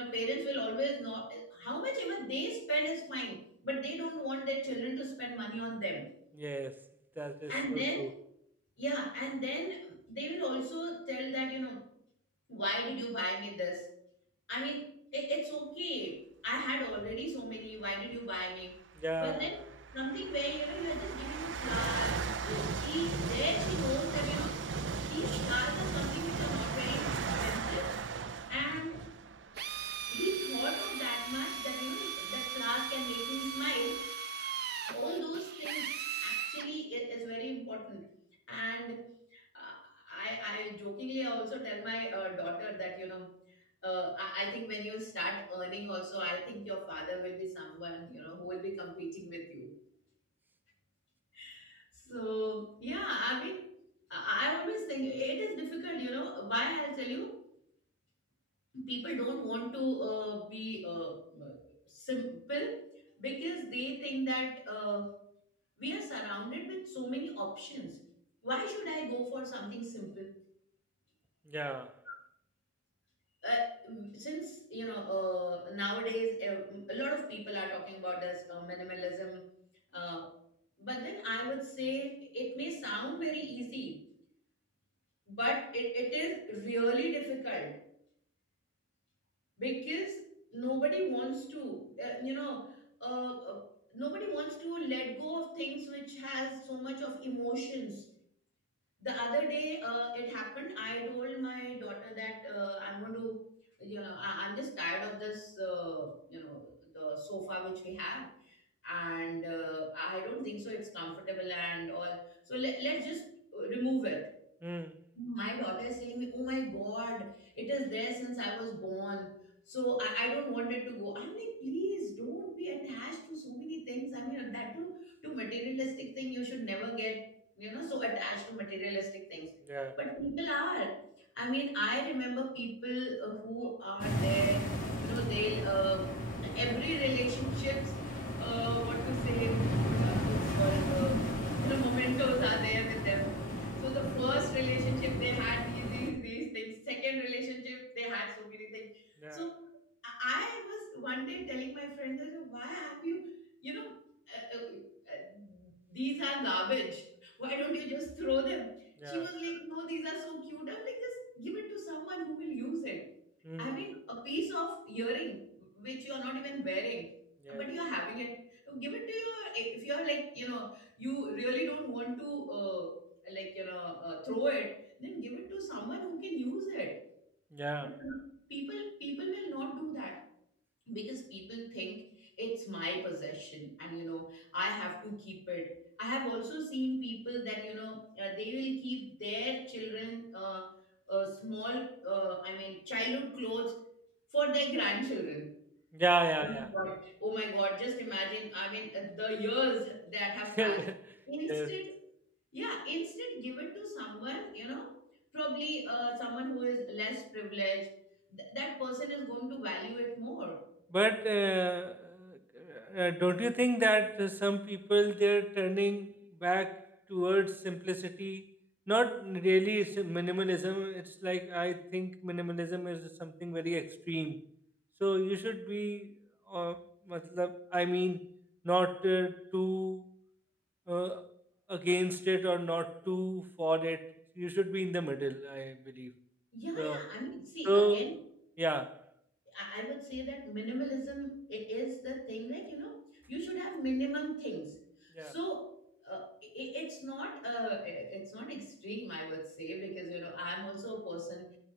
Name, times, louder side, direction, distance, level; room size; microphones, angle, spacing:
voice 1, 0.0-6.1 7.5-8.1 8.8-11.8 12.5-13.9 14.5-18.8 19.2-19.6 19.9-24.6 25.0-27.9 28.5-29.0 30.1-34.0 34.9-36.0 36.2-38.1 38.5-43.3 43.8-49.7 51.3-53.7 54.1-57.4 58.7-61.6 61.9-62.8 63.2-65.1 65.8-68.0 68.4-70.3 72.1-72.2 73.4-79.4 79.9-80.3 80.8-84.0 85.3-87.8 89.6-90.2 90.5-98.0 99.0-103.4 103.8-108.3 108.8-113.3 113.5-114.3 115.1-119.3 119.7-124.9 125.2-127.3 127.6-129.5 130.0-131.0 131.3-141.3 141.6-148.9 149.3-149.6 150.0-153.3 153.6-154.0 154.3-158.7 159.0-163.1 163.6-167.1 167.5-168.4 168.7-172.9 173.2-177.0 177.8-178.2 178.5-180.2 180.9-185.7 186.0-190.7 191.1-193.8 194.3-195.5 196.4-200.8 201.3-201.9 202.5-205.0 205.3-207.9 208.3-210.6 236.5-238.1 239.5-243.0 243.3-245.7 246.0-251.5, right 1 dB, 90° left, 5.7 m, -36 dB
voice 2, 6.4-6.8 7.2-8.1 19.0-19.5 71.5-71.9 114.6-114.9 129.7-130.0 149.2-149.5 159.0-159.3 163.4-163.7 167.4-167.6 177.5-177.9 195.9-196.7 200.6-200.9 201.5-201.7 210.9-216.1 216.4-216.8 217.1-218.4 218.9-224.4 225.0-226.1 226.5-226.8 227.1-228.3 228.6-230.0 230.9-231.2 231.7-234.1 234.4-236.1 236.8-237.0 237.6-238.1 238.6-239.0 245.2-245.3, right 1 dB, 10° right, 0.6 m, -32 dB
sound 1, 16.9-17.2 18.3-18.4 19.2-30.6 31.2-31.4 32.2-32.3 32.5-34.1, right 4 dB, 85° right, 0.6 m, -37 dB
Drill, 29.5-36.7, right 8 dB, 60° right, 0.9 m, -38 dB
Mar escollera frente ola, 134.0-146.1, equal, 45° left, 2.0 m, -35 dB
12.0 x 5.9 x 6.3 m
head